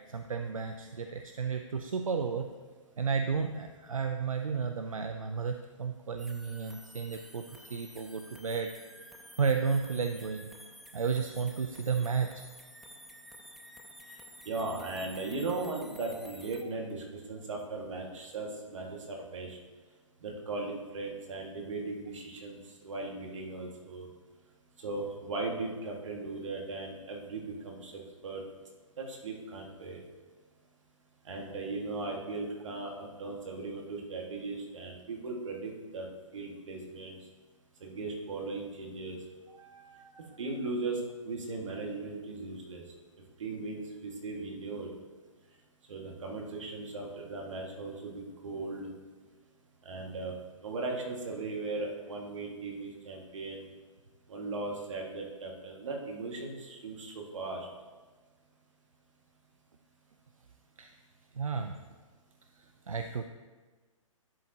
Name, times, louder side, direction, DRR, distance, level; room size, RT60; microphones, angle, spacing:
voice 1, 0.1-2.5 3.0-8.7 9.4-10.5 10.9-12.4 39.5-40.4 60.8-60.9 61.4-61.8 62.9-63.2, right 5 dB, 90° right, 6 dB, 0.6 m, -33 dB
sound 1, 6.2-16.6, equal, ahead, 0.5 m, -52 dB
voice 2, 14.5-19.6 20.2-24.1 24.8-27.9 28.2-28.4 29.0-30.0 31.2-36.1 36.3-37.2 37.8-39.2 40.4-42.8 43.4-44.9 45.9-48.9 49.9-50.3 50.6-53.6 54.3-57.7, right 3 dB, 65° right, 0 dB, 2.0 m, -38 dB
11.0 x 7.7 x 2.9 m, 1.3 s
hypercardioid pair, 130°, 17 cm